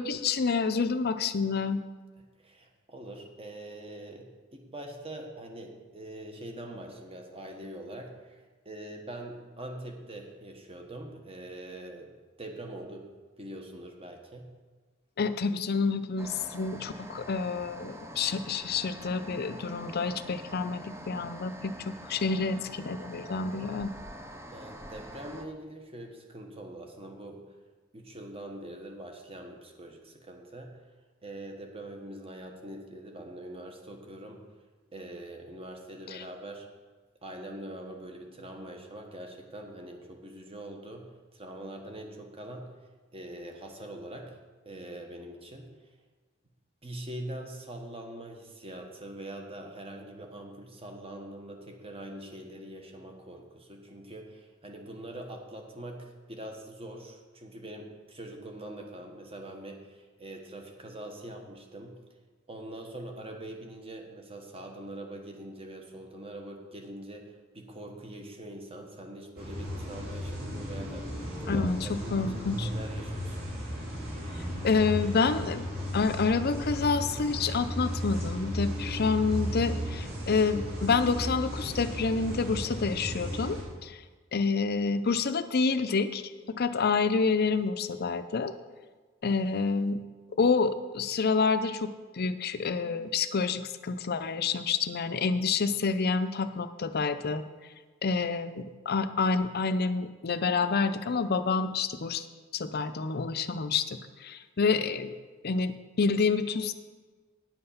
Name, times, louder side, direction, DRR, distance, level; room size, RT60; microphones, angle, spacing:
voice 1, 0.0-1.8 15.2-23.9 36.1-36.2 71.5-72.7 74.6-75.7 75.9-84.0 84.3-86.2 86.6-88.5 89.2-90.0 90.4-97.4 98.0-102.3 102.5-105.2 105.4-106.7, left 4 dB, 50° left, 11 dB, 0.6 m, -28 dB
voice 2, 2.4-12.1 12.4-13.1 13.4-14.5 24.5-27.4 27.9-30.7 31.2-34.4 34.9-36.7 37.2-42.7 43.1-44.4 44.6-45.7 46.8-62.0 62.5-73.6, right 1 dB, 30° right, 3 dB, 1.3 m, -43 dB
sound 1, 16.2-25.4, right 1 dB, 15° right, 0.7 m, -45 dB
sound 2, 69.4-83.6, equal, 50° right, 3.4 m, -35 dB
10.5 x 7.8 x 5.7 m, 1.4 s
head